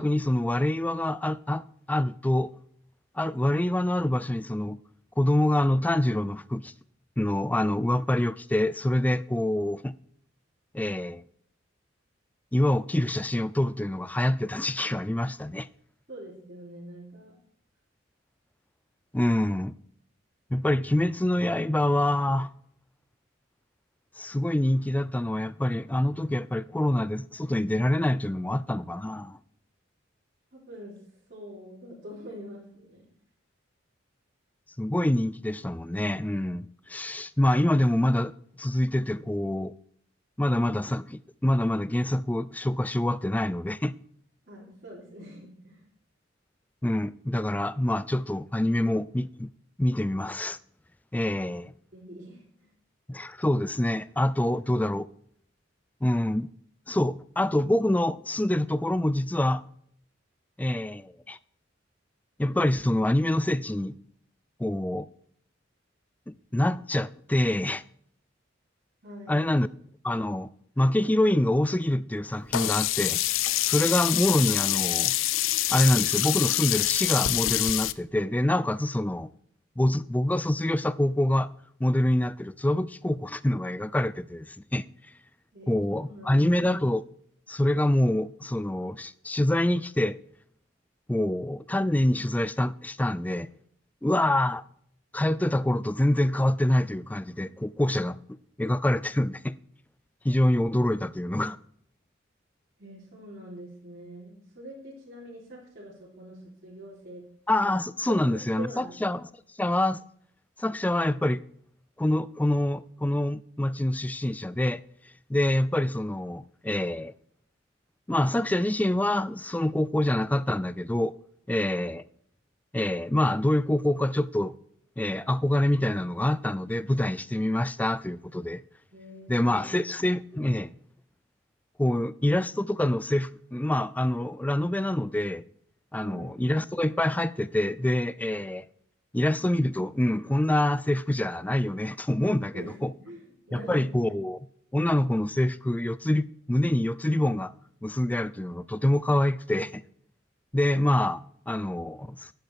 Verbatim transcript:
にその割れ岩が あ, あ, あるとあ割れ岩のある場所にその子供があの炭治郎の服のあの上っ張りを着て、それでこう、えー、岩を切る写真を撮るというのが流行ってた時期がありましたね。そうですよね、なんか。うん。やっぱり「鬼滅の刃」はすごい人気だったのは、やっぱりあの時やっぱりコロナで外に出られないというのもあったのかな。多分そうだと思いますね。すごい人気でしたもんね。うん。まあ今でもまだ続いてて、こうまだまだ作品まだまだ原作を消化し終わってないのであ、そうですね。うん、だからまあちょっとアニメも見、見てみます。えー、そうですね。あとどうだろう。うん、そう。あと僕の住んでるところも実は、えー、やっぱりそのアニメの聖地にこうなっちゃって、はい、あれなんだ、あの負けヒロインが多すぎるっていう作品があって、それがもろにあのあれなんですよ、僕の住んでる市がモデルになってて、でなおかつその僕が卒業した高校がモデルになってる津和吹高校というのが描かれててですね、こうアニメだとそれがもうその取材に来てこう丹念に取材したしたんで、うわー通ってた頃と全然変わってないという感じでこう校舎が描かれてるんで非常に驚いたというのが。えー、そうなんですね。それってちなみに作者がそこの卒業生。ああ、そそうなんですよ。あの作者は作者は作者はやっぱりこのこのこの町の出身者で、でやっぱりその、えー、まあ作者自身はその高校じゃなかったんだけど、えーえー、まあどういう高校かちょっと、えー、憧れみたいなのがあったので舞台にしてみましたということで、でまあせせ、えー、こうイラストとかの制服、まああのラノベなのであのイラストがいっぱい入ってて、で、えー、イラスト見ると、うん、こんな制服じゃないよねと思うんだけど、やっぱりこう女の子の制服よつり胸によつリボンが結んであるというのがとても可愛くて、でまああの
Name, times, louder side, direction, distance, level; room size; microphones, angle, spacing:
voice 1, 0.0-2.5 3.2-4.8 5.2-6.7 7.2-9.9 10.7-11.2 12.5-15.7 19.1-19.7 20.5-22.5 24.2-29.4 34.8-38.3 38.6-39.7 40.4-43.9 46.8-49.5 49.8-50.6 51.1-51.7 53.1-55.1 56.0-56.5 56.9-59.6 60.6-61.4 62.4-63.9 64.6-65.1 66.3-67.8 69.3-69.7 70.0-70.5 70.8-73.2 73.6-75.1 75.7-79.3 79.8-81.5 81.8-84.9 85.7-87.0 87.5-90.2 91.1-93.5 94.0-94.6 95.1-98.2 98.6-99.5 100.2-101.6 107.5-109.3 109.6-110.0 110.6-111.4 112.0-114.8 115.3-117.1 118.1-121.1 121.5-122.0 122.7-124.5 125.0-128.6 129.3-130.7 131.8-135.4 135.9-138.6 139.1-142.9 143.5-144.4 144.7-147.5 147.8-149.8 150.5-152.3, left 1 dB, 10° left, 0.3 m, -26 dB
voice 2, 16.1-17.4 30.5-30.9 31.3-33.0 44.5-45.8 51.9-52.7 69.0-69.4 85.5-86.4 102.8-107.2 108.1-109.2 128.9-129.9 136.0-136.5 142.5-143.9, right 1 dB, 50° right, 3.5 m, -44 dB
Sink (filling or washing), 72.5-77.9, left 15 dB, 85° left, 0.5 m, -26 dB
11.0 x 8.1 x 4.7 m
head